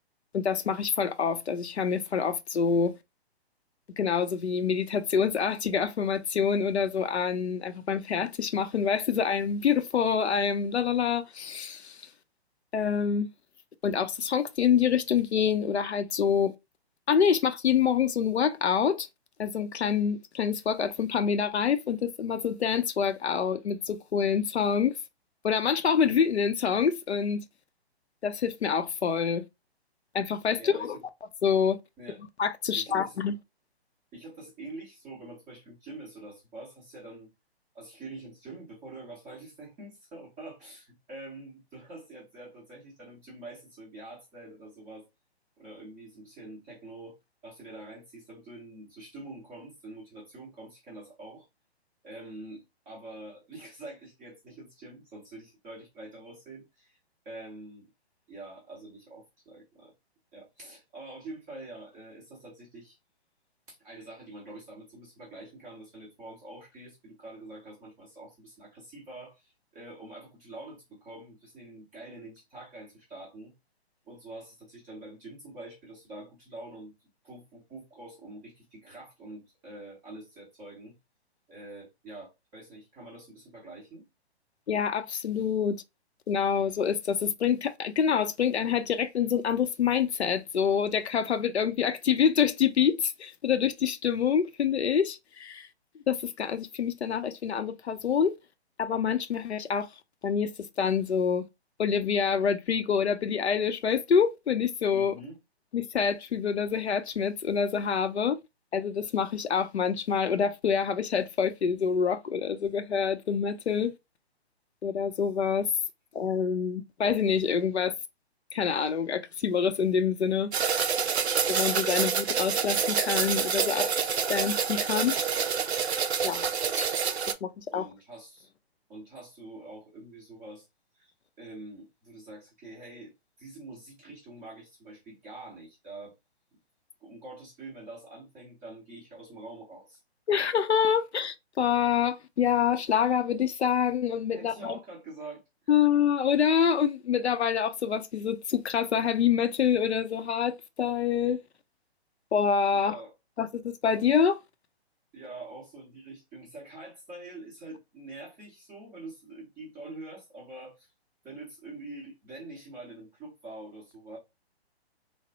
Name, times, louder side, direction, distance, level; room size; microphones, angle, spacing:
voice 1, 0.3-2.9 4.0-12.0 12.7-13.3 13.8-16.5 17.1-19.1 19.4-24.9 25.4-27.4 28.2-29.4 30.1-31.0 31.4-31.8 32.4-33.4 84.7-85.8 86.3-95.7 96.1-98.4 98.8-99.9 100.2-100.5 100.8-101.5 101.8-105.2 105.7-108.4 108.7-113.9 114.8-115.7 116.1-117.9 118.5-120.5 121.5-123.9 124.3-125.1 126.2-126.5 127.4-127.8 140.3-144.8 145.7-151.4 152.3-153.0 153.4-154.4, left 7 dB, 80° left, 0.5 m, -26 dB
voice 2, 30.6-31.0 32.0-32.2 32.7-33.2 34.1-37.3 37.7-45.1 45.6-47.2 47.4-51.5 52.0-57.0 57.2-57.9 58.3-59.9 60.3-63.0 63.7-73.5 74.1-76.9 77.2-80.9 81.5-84.0 104.9-105.4 127.7-128.5 128.9-130.7 131.0-131.1 131.4-136.1 137.0-140.0 144.3-145.4 152.7-153.1 155.1-160.9 161.2-164.2, right 2 dB, 5° right, 0.4 m, -45 dB
sound 1, 120.5-127.3, right 6 dB, 85° right, 0.5 m, -27 dB
3.1 x 2.0 x 2.5 m
figure-of-eight pair, 130°, 32 cm